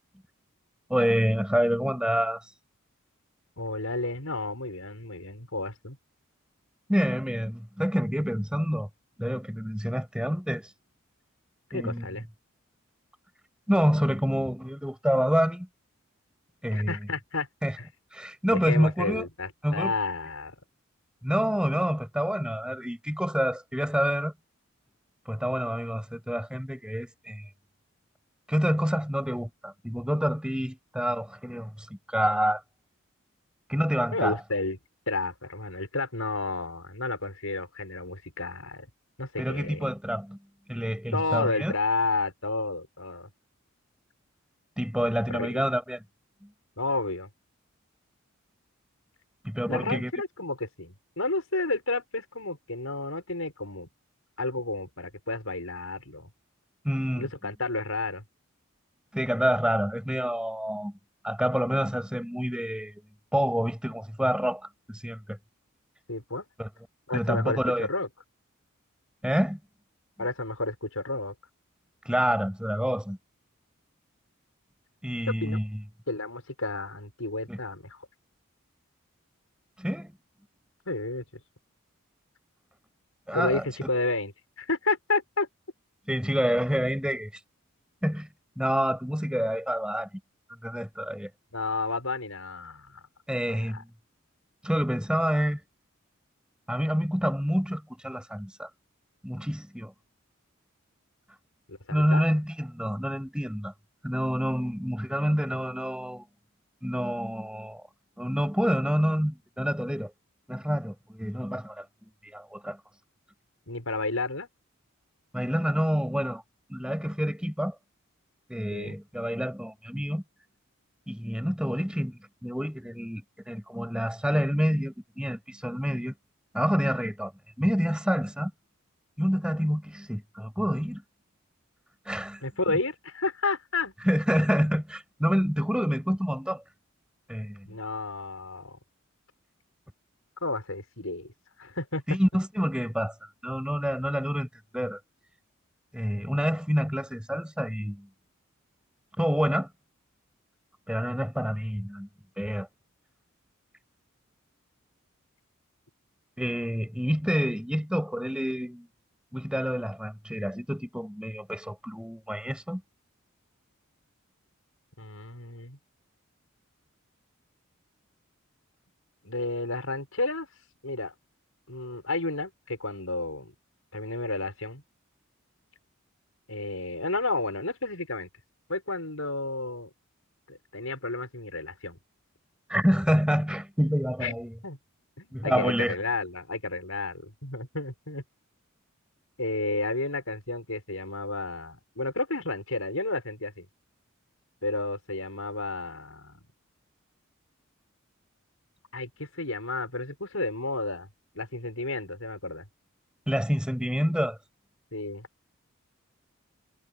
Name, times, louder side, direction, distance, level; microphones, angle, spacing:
voice 1, 0.9-2.4 6.9-8.9 9.2-10.7 11.7-12.1 13.7-15.7 16.6-17.0 17.6-17.8 18.1-19.3 19.6-19.9 21.2-24.3 25.3-27.5 28.5-32.6 33.7-34.4 39.4-40.4 40.7-41.7 44.8-46.0 46.4-46.5 49.4-50.1 56.8-57.3 59.1-61.0 61.2-62.9 63.3-65.4 66.6-66.7 67.1-67.9 69.2-69.6 72.1-73.2 75.0-75.8 77.5-77.6 79.8-80.1 83.3-83.7 86.1-87.3 88.0-88.3 88.6-90.1 90.6-91.3 93.3-93.8 94.6-95.6 96.7-98.7 99.2-99.9 101.9-103.7 104.0-106.3 106.8-107.8 108.2-110.1 110.5-112.8 115.3-116.4 116.7-117.7 118.5-120.2 121.1-126.1 126.5-127.3 127.6-128.5 129.2-131.0 132.1-132.4 132.7-132.8 134.0-136.6 137.3-137.7 142.1-143.1 143.4-144.5 144.7-145.0 145.9-148.1 149.2-149.7 150.9-152.1 152.4-152.7 156.4-158.9 159.3-162.8 182.7-184.5 185.3-185.9 203.3-204.4, equal, 5° right, 7.3 m, -27 dB
voice 2, 3.6-6.0 11.7-12.2 16.7-17.5 18.5-20.6 34.1-34.8 35.1-38.9 39.2-39.8 41.1-43.3 45.3-45.6 46.8-47.3 49.7-53.9 54.4-56.3 57.2-58.2 66.1-66.4 67.1-68.1 70.2-71.3 75.3-75.6 76.1-78.0 80.9-81.2 83.3-84.3 84.6-85.5 91.5-93.0 93.5-93.8 101.7-102.2 113.7-114.5 118.7-119.0 132.4-133.9 137.7-138.8 140.4-141.3 141.6-142.0 165.0-165.8 169.2-170.5 170.8-171.1 171.7-173.5 173.9-174.8 176.5-178.3 178.7-179.9 180.5-182.0 184.2-184.4 184.6-184.8 185.2-188.2 189.4-193.7 194.6-196.4 198.9-201.1 201.3-202.6 204.9-205.3, left 3 dB, 80° left, 7.0 m, -31 dB
head